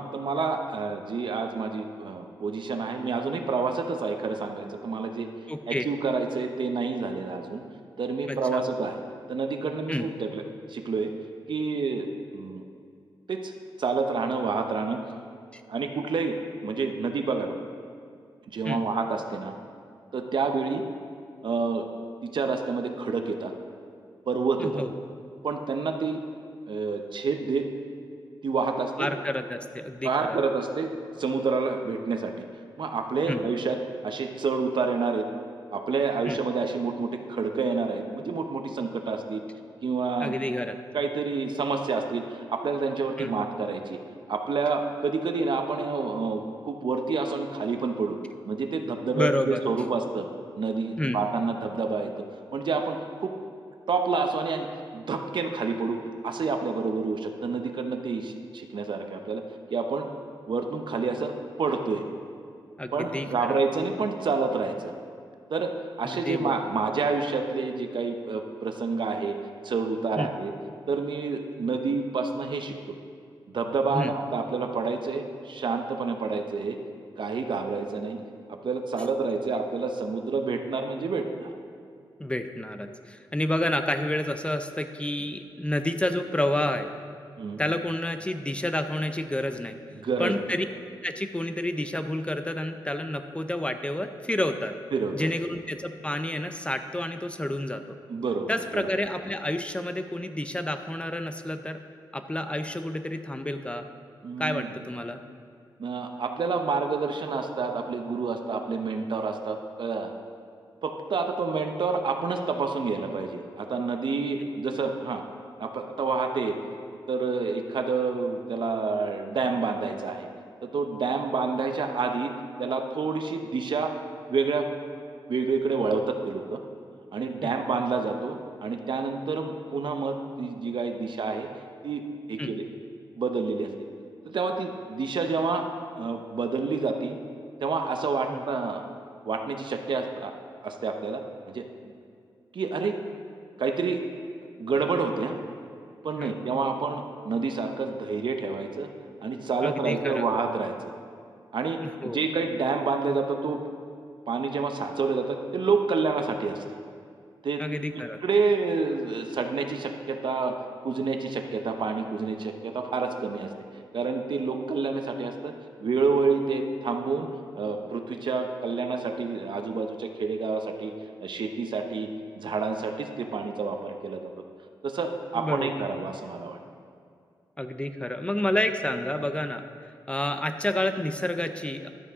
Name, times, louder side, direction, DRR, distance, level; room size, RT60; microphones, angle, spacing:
voice 1, 0.0-5.3 5.7-7.6 8.0-9.0 9.3-10.4 10.7-11.1 11.5-12.6 13.3-13.5 13.8-15.0 15.7-17.5 18.5-19.5 20.1-20.8 21.4-21.9 22.2-23.5 24.3-24.8 25.4-26.2 26.7-27.7 28.4-29.1 30.0-30.9 31.2-32.4 32.8-33.8 34.0-35.3 35.7-39.4 39.8-40.3 40.9-44.0 44.3-48.2 48.4-50.3 50.5-52.1 52.5-53.3 53.9-54.7 54.9-59.4 59.7-60.1 60.5-61.3 61.6-62.1 62.9-64.9 65.5-65.7 66.0-69.4 69.6-70.5 70.9-72.8 73.5-76.8 77.2-78.2 78.6-81.5 87.4-87.6 90.0-90.3 94.9-95.3 98.1-98.8 104.2-104.7 105.8-110.1 110.8-115.2 115.6-116.6 117.1-120.3 120.6-122.3 122.6-124.0 124.3-124.7 125.3-126.6 127.1-131.5 131.8-132.0 132.3-132.6 133.2-133.7 134.2-135.7 136.0-137.2 137.6-138.8 139.2-140.3 140.6-141.2 141.5-141.9 142.5-143.0 143.6-144.0 144.6-145.3 146.0-148.9 149.2-150.9 151.5-153.6 154.3-156.8 157.4-157.6 158.2-160.6 160.8-163.5 163.9-165.5 165.8-167.3 167.5-170.9 171.2-172.1 172.4-174.3 174.8-176.6, right 4 dB, 70° right, 5 dB, 0.8 m, -28 dB
voice 2, 5.5-5.9 8.3-8.7 9.9-10.1 15.5-15.6 18.6-18.8 24.6-25.0 29.0-30.4 33.3-33.5 36.3-36.4 40.2-40.8 43.2-43.3 49.1-49.6 51.0-51.2 62.8-63.6 66.0-66.5 70.2-70.3 73.9-74.1 82.2-86.9 87.6-89.8 90.2-90.7 91.0-94.8 95.1-98.0 98.5-101.8 102.1-103.9 104.4-105.2 127.4-127.5 132.4-132.5 138.3-138.4 146.2-146.3 149.6-150.3 151.8-152.3 157.6-158.2 175.4-175.7 177.6-179.6 180.1-181.9, left 1 dB, 15° left, 8 dB, 0.5 m, -29 dB
12.0 x 8.4 x 3.6 m, 2.3 s
cardioid pair, 80°, 8 cm